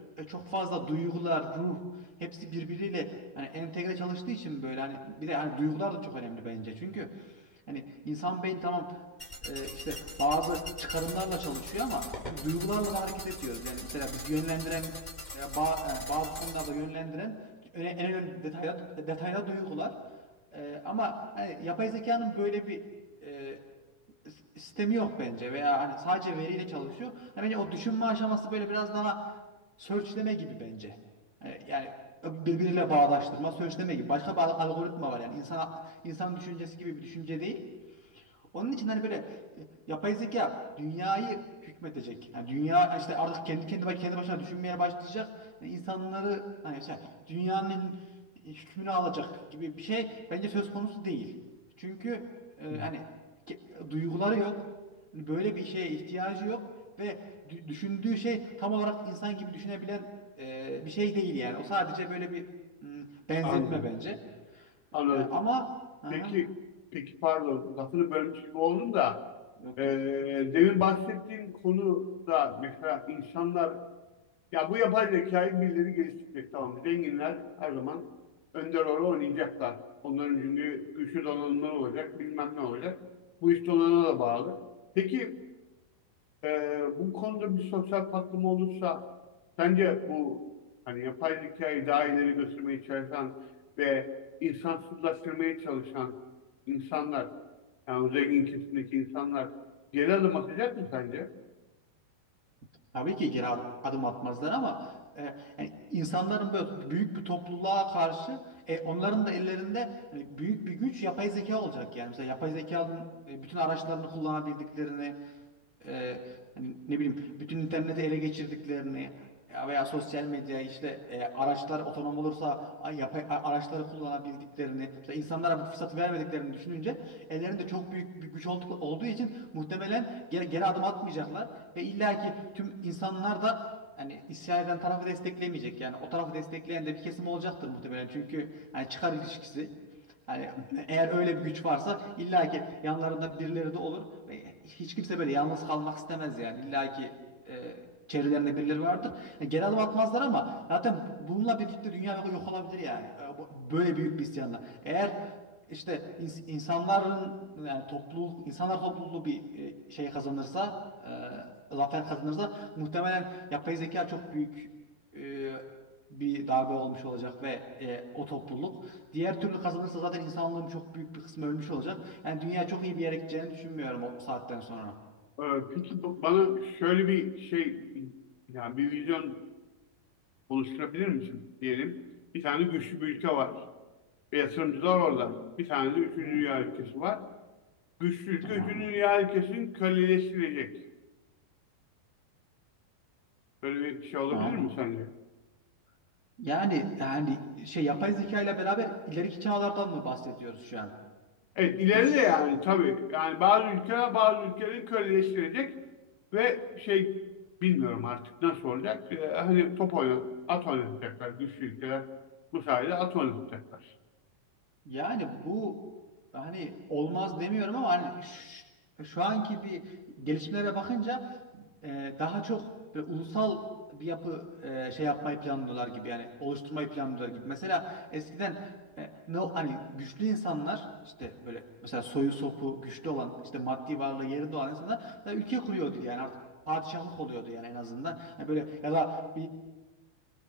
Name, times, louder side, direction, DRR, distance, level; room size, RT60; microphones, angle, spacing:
voice 1, 0.2-9.0 9.4-14.9 15.3-17.4 17.7-20.0 20.5-22.8 23.2-23.6 24.2-29.3 29.8-31.0 31.4-31.9 32.2-37.6 38.1-38.2 38.5-48.0 48.4-51.3 51.8-52.3 52.6-53.0 53.5-54.6 55.1-56.7 57.0-60.1 60.4-62.4 62.8-64.2 64.5-64.7 65.1-65.7 66.0-66.3 69.6-69.9 102.9-115.4 115.8-131.5 131.7-133.7 134.0-139.7 140.3-147.1 147.4-147.8 148.1-155.4 155.7-164.7 165.1-165.7 166.1-175.0 186.2-186.4 188.4-188.9 194.3-194.6 196.4-200.9 214.8-215.8 216.3-218.6 219.0-230.9 231.2-236.4 236.6-239.5, right 1 dB, 40° right, 0 dB, 1.0 m, -33 dB
sound 1, 9.2-16.7, left 1 dB, 10° left, 3.1 m, -41 dB
voice 2, 63.4-63.8 64.9-65.3 66.1-66.5 66.9-69.2 69.8-73.8 74.5-78.1 78.5-83.0 83.4-84.6 85.0-85.4 86.4-89.1 89.6-90.4 90.9-93.4 93.8-94.1 94.4-96.2 96.7-97.3 97.9-99.5 99.9-101.3 140.7-140.8 175.4-178.1 178.5-179.5 180.5-182.0 182.3-183.7 184.3-187.2 188.0-190.7 193.6-195.1 201.6-205.7 206.3-207.1 207.6-212.1 212.5-213.6, left 10 dB, 85° left, 10 dB, 3.0 m, -29 dB
26.5 x 24.0 x 6.4 m, 1.2 s
omnidirectional pair, 4.4 m